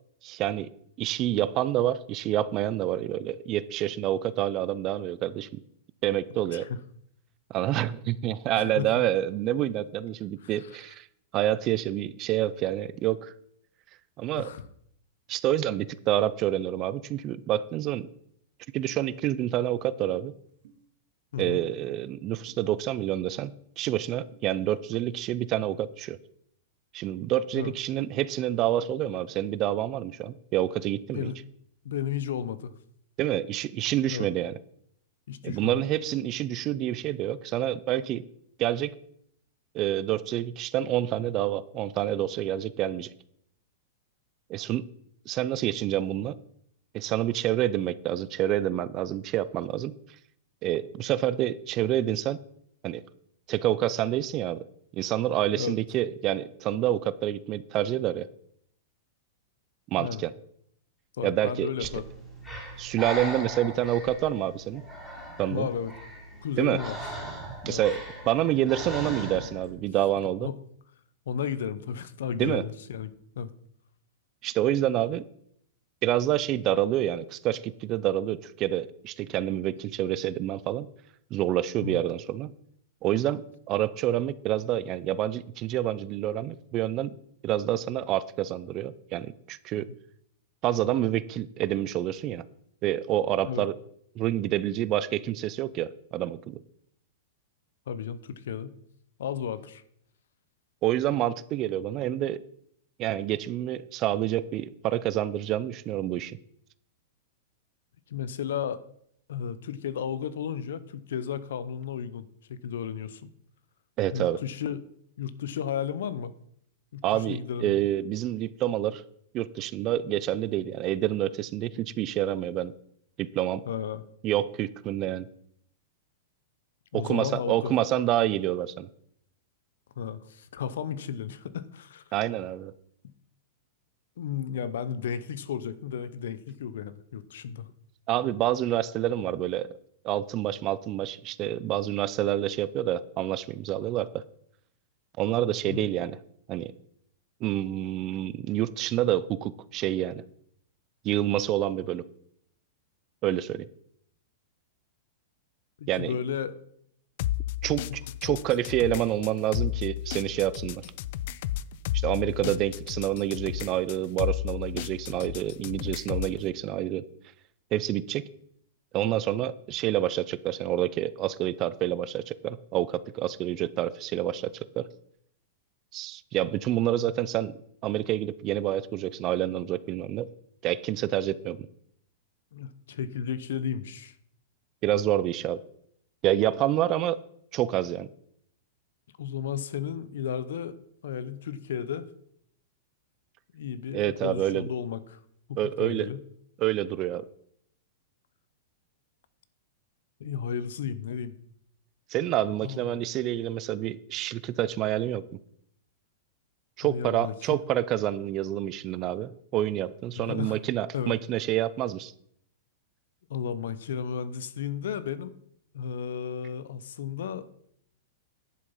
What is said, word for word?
Yani işi yapan da var, işi yapmayan da var. Böyle yetmiş yaşında avukat hala adam devam ediyor kardeşim. Emekli oluyor. Anladın mı? Hala devam ediyor. Ne bu inat kardeşim, bitti. Hayatı yaşa, bir şey yap yani, yok. Ama işte o yüzden bir tık daha Arapça öğreniyorum abi. Çünkü baktığın zaman Türkiye'de şu an iki yüz bin tane avukat var abi. Hı hı. Ee, nüfusu da doksan milyon desen, kişi başına yani dört yüz elli kişiye bir tane avukat düşüyor. Şimdi dört yüz elli Evet. kişinin hepsinin davası oluyor mu abi? Senin bir davan var mı şu an? Bir avukata gittin mi hiç? Benim benim hiç olmadı. Değil mi? İşi, işin Evet. düşmedi yani. Hiç E bunların düşmedi. hepsinin işi düşür diye bir şey de yok. Sana belki gelecek e, dört yüz elli kişiden on tane dava, on tane dosya gelecek, gelmeyecek. E sun, sen nasıl geçineceksin bununla? E sana bir çevre edinmek lazım, çevre edinmen lazım, bir şey yapman lazım. E, bu sefer de çevre edinsen, hani tek avukat sen değilsin ya abi. İnsanlar Evet. ailesindeki, yani tanıdığı avukatlara gitmeyi tercih eder ya, Aynen. mantıken. Ya Tabii der ben de ki öyle işte, yaparım. sülalende mesela bir tane avukat var mı abi senin Var, tanıdığın? evet. Değil mi? Kuzenim var. Mesela bana mı gelirsin, ona mı gidersin abi, bir davan oldu? O, ona giderim tabii. Daha Değil mi? güvenilir yani. Evet. İşte o yüzden abi biraz daha şey daralıyor yani. Kıskaç gitgide daralıyor. Türkiye'de işte kendi müvekkil çevresi edinmen falan zorlaşıyor Hı bir hı. yerden sonra. O yüzden Arapça öğrenmek biraz daha, yani yabancı ikinci yabancı dili öğrenmek bu yönden biraz daha sana artı kazandırıyor. Yani çünkü fazladan müvekkil edinmiş oluyorsun ya, ve o Evet. Arapların gidebileceği başka kimsesi yok ya adam akıllı. Tabii canım, Türkiye'de az vardır. O yüzden mantıklı geliyor bana. Hem de yani geçimimi sağlayacak bir para kazandıracağını düşünüyorum bu işin. Peki mesela e, Türkiye'de avukat olunca Türk Ceza Kanunu'na uygun şekilde öğreniyorsun. Evet Yurt abi. dışı yurt dışı hayalin var mı? Yurt dışına Abi giderim. e, bizim diplomalar yurt dışında geçerli değil yani. Eder'in ötesinde hiçbir işe yaramıyor ben diplomam. Ha, Yok hükmünde yani. o zaman Okumasan, avukat. okumasan daha iyi diyorlar sana. Ha, kafam kirleniyor. Aynen abi. Hmm, Ya ben de denklik soracaktım. Demek ki denklik yok yani yurt dışında. Abi bazı üniversitelerim var böyle, Altınbaş Altınbaş işte, bazı üniversitelerle şey yapıyor da, anlaşma imzalıyorlar da. Onlar da şey değil Hmm, yani. Hani hmm, yurt dışında da hukuk şey yani. Yığılması olan bir bölüm. Öyle söyleyeyim. Peki Yani böyle çok çok kalifiye eleman olman lazım ki seni şey yapsınlar. İşte Amerika'da denklik sınavına gireceksin ayrı, baro sınavına gireceksin ayrı, İngilizce sınavına gireceksin ayrı. Hepsi bitecek. E ondan sonra şeyle başlatacaklar seni, oradaki asgari tarifeyle başlatacaklar. Avukatlık asgari ücret tarifesiyle başlatacaklar. S- Ya bütün bunları zaten sen Amerika'ya gidip yeni bir hayat kuracaksın, ailenden uzak bilmem ne. Ya kimse tercih etmiyor bunu. çekilecek şey değilmiş. Biraz zor bir iş abi. Ya yapan var ama çok az yani. O zaman senin ileride hayalin Türkiye'de iyi bir Evet abi, öyle pozisyonda olmak Ö- hukukla öyle ilgili. öyle duruyor abi. İyi, hayırlısı diyeyim, ne diyeyim. Senin abi makine Ama mühendisliğiyle ilgili mesela bir şirket açma hayalin yok mu? Çok para yani çok para kazandın yazılım işinden abi. Oyun yaptın. Sonra bir makine evet. makine şey yapmaz mısın? Allah, makine mühendisliğinde benim eee, aslında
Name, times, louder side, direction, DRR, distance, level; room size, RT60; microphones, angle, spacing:
voice 1, 0.2-0.7 1.0-5.6 6.0-6.7 7.5-11.1 11.3-13.3 14.2-14.5 15.3-18.1 18.7-20.3 21.4-23.5 23.8-26.2 26.9-31.3 33.2-34.5 35.4-38.2 38.6-39.0 39.7-43.1 44.5-44.9 45.3-46.4 46.9-49.9 50.6-52.4 52.8-53.0 53.5-54.6 54.9-58.3 59.9-60.3 61.2-61.9 62.8-64.8 65.4-65.7 66.6-66.8 67.6-70.5 72.4-72.6 74.4-75.2 76.0-80.9 81.3-82.5 83.0-87.2 87.4-89.9 90.6-92.4 92.8-93.7 94.2-96.6 100.8-102.4 103.0-106.4 114.0-114.4 117.0-119.0 119.3-122.7 123.2-123.6 124.2-125.3 126.9-128.9 132.1-132.7 138.1-139.7 140.0-144.2 145.2-146.2 146.5-146.7 147.4-150.2 151.0-152.0 153.2-153.7 155.9-156.1 157.6-160.8 161.9-167.0 167.7-168.2 168.9-174.9 175.9-177.6 177.8-180.3 180.6-181.7 184.8-185.6 186.2-187.2 187.5-188.1 193.9-194.7 195.6-196.1 196.6-197.3 202.1-205.2 206.8-212.1, right 13 dB, 30° right, 17 dB, 0.5 m, -28 dB
voice 2, 8.5-8.9 10.4-10.7 14.4-14.6 21.3-21.6 27.5-27.7 31.1-31.4 31.8-32.7 34.1-34.3 35.3-35.8 55.5-55.8 60.0-60.2 61.2-62.1 65.5-65.9 66.4-67.0 67.6-67.8 70.4-70.6 71.3-73.5 81.8-82.0 93.4-93.6 97.9-98.8 99.2-99.8 108.1-108.8 109.3-113.3 114.1-114.8 115.2-116.3 116.9-117.8 123.7-124.0 126.9-127.7 130.0-132.0 134.2-137.7 145.7-145.9 155.8-156.5 158.2-158.4 162.4-162.6 182.5-184.1 189.2-190.8 191.0-192.1 193.5-195.2 195.5-196.2 200.2-201.3 202.6-202.8 206.8-207.6 210.2-210.6 210.9-211.2 213.3-215.3 215.7-217.5, left 8 dB, 80° left, 16 dB, 0.8 m, -33 dB
sound 1, 19.7-19.9 20.6-20.8 21.6-21.7 22.5-22.6 23.4-23.5 24.3-24.5, right 8 dB, 60° right, 1.5 m, -54 dB
Breathing, 61.8-69.7, right 1 dB, 10° left, 2.8 m, -39 dB
sound 2, 157.2-166.4, left 14 dB, 55° left, 0.4 m, -33 dB
10.5 x 6.9 x 5.5 m, 0.68 s
supercardioid pair, 155°, 0 cm